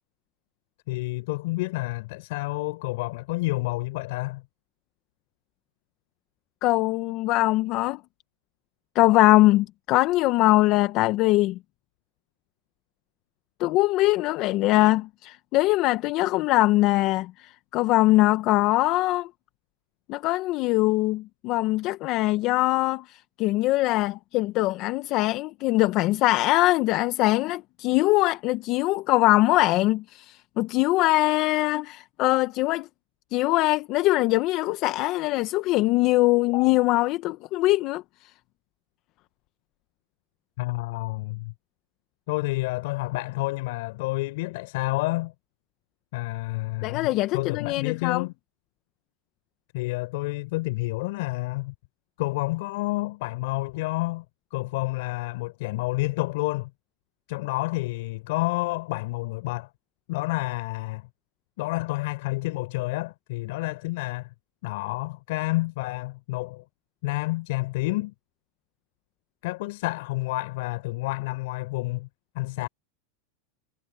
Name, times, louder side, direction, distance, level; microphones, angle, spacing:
voice 1, 0.9-4.4 40.6-41.5 42.3-45.3 46.1-48.3 49.7-51.7 52.2-54.2 54.5-56.7 57.3-59.7 60.1-61.1 61.6-64.3 64.6-66.6 67.0-68.1 69.4-72.1 72.3-72.7, left 21 dB, 65° left, 5.5 m, -29 dB
voice 2, 6.6-8.0 8.9-11.6 13.6-19.3 20.1-32.9 33.3-38.0 46.8-48.2, left 18 dB, 45° left, 0.9 m, -22 dB
supercardioid pair, 125°, 0 cm